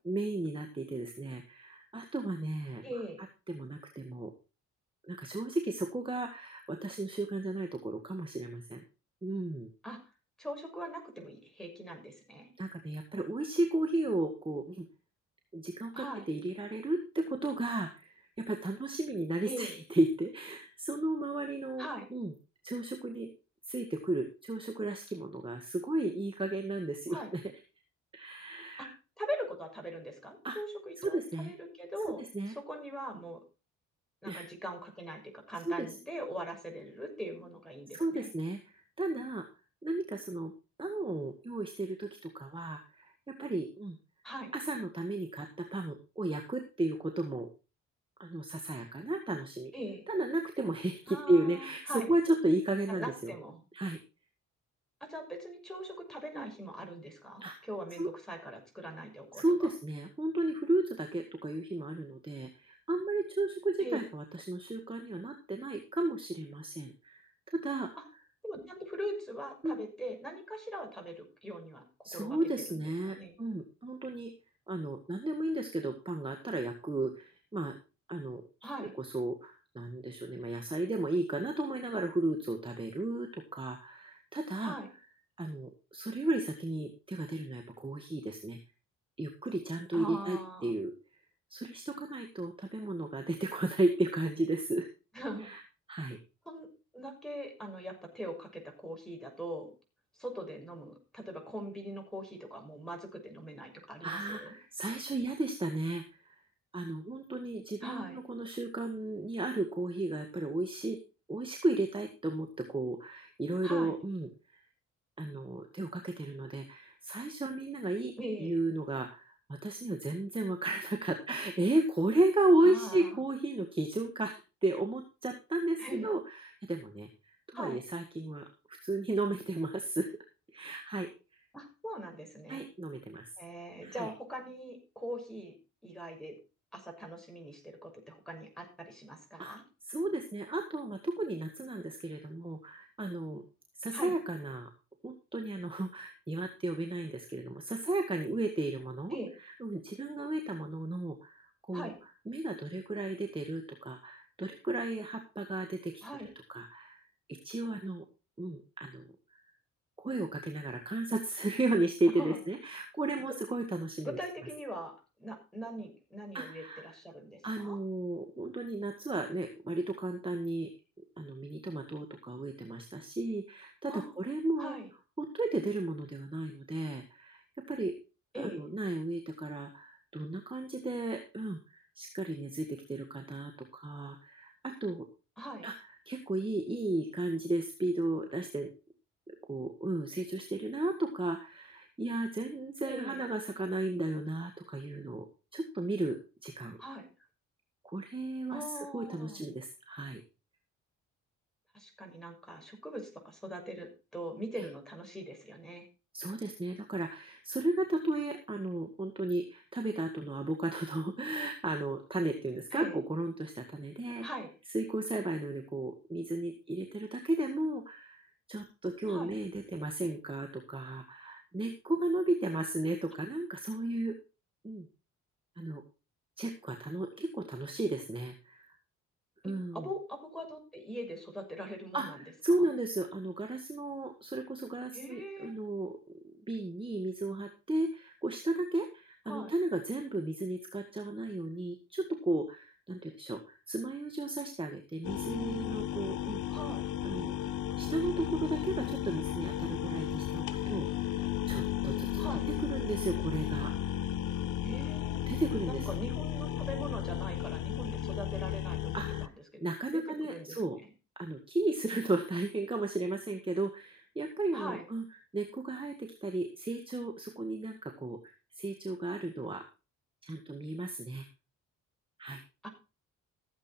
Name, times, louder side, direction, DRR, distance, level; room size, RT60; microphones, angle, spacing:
voice 1, 0.1-2.8 3.5-4.3 5.0-8.8 9.2-9.7 12.6-14.9 15.5-22.3 22.6-23.3 23.7-27.4 28.1-28.9 30.4-30.6 31.0-31.5 32.3-32.5 34.3-34.5 35.6-35.9 37.9-39.5 39.8-40.5 40.8-44.0 44.5-47.5 48.2-49.7 50.1-53.3 53.7-54.0 56.3-56.5 57.4-57.5 58.0-58.1 59.3-67.9 69.6-69.8 72.0-74.3 74.7-77.7 78.1-78.4 79.0-84.8 85.4-88.6 89.2-90.9 91.5-94.9 95.4-95.6 95.9-96.2 104.0-106.4 106.7-111.0 111.3-114.6 115.2-118.1 118.4-130.1 130.5-131.4 132.5-133.3 133.8-134.1 139.4-139.6 139.9-143.4 143.8-144.7 145.0-149.2 149.4-151.9 152.3-156.0 156.5-157.0 157.3-158.1 158.4-159.4 160.0-164.2 166.3-166.9 167.4-170.7 171.2-174.8 175.2-177.9 178.4-185.1 185.6-188.7 189.3-195.3 195.5-196.8 197.8-200.2 204.6-204.7 206.1-214.2 214.7-224.2 224.6-224.9 225.6-225.8 226.4-228.7 229.4-229.9 231.9-236.0 236.5-246.4 247.0-252.2 252.5-254.1 255.3-255.9 258.9-259.3 259.6-260.8 261.2-265.0 265.3-268.2 268.6-269.6 270.2-271.3 272.2-272.4, right 2 dB, 15° right, 6 dB, 1.8 m, -34 dB
voice 2, 2.8-3.2 9.8-10.0 10.4-12.5 15.9-16.2 19.5-19.8 21.8-22.1 27.1-27.3 28.8-33.4 34.2-38.3 44.2-44.5 49.7-50.0 51.1-52.1 52.9-53.6 55.0-59.7 63.8-64.0 68.4-71.8 72.1-72.4 72.7-72.8 73.1-73.3 78.6-78.9 84.6-84.9 89.9-90.7 95.1-95.5 96.4-96.7 96.9-99.7 100.2-104.6 107.8-108.2 113.6-113.9 118.2-118.5 122.6-123.1 125.8-126.1 127.5-127.8 131.5-132.6 133.4-135.5 135.8-136.3 136.7-139.6 143.9-144.1 149.1-149.3 151.7-152.0 156.0-156.3 162.1-162.4 164.0-167.8 173.9-174.1 174.6-174.9 178.3-178.6 185.4-185.7 192.8-193.2 196.8-197.1 198.5-199.4 201.7-205.9 212.7-212.9 214.2-214.5 219.1-219.3 229.4-232.2 232.6-232.7 234.9-235.5 239.3-239.5 246.5-246.8 252.2-252.5 254.6-255.4 255.6-259.6 259.9-260.0 260.3-260.6 264.5-264.8 272.6-272.7, right 1 dB, ahead, 2 dB, 6.6 m, -42 dB
sound 1, 245.0-259.3, left 12 dB, 80° left, 0.9 m, -34 dB
15.5 x 8.2 x 4.4 m, 0.31 s
cardioid pair, 90°, 30 cm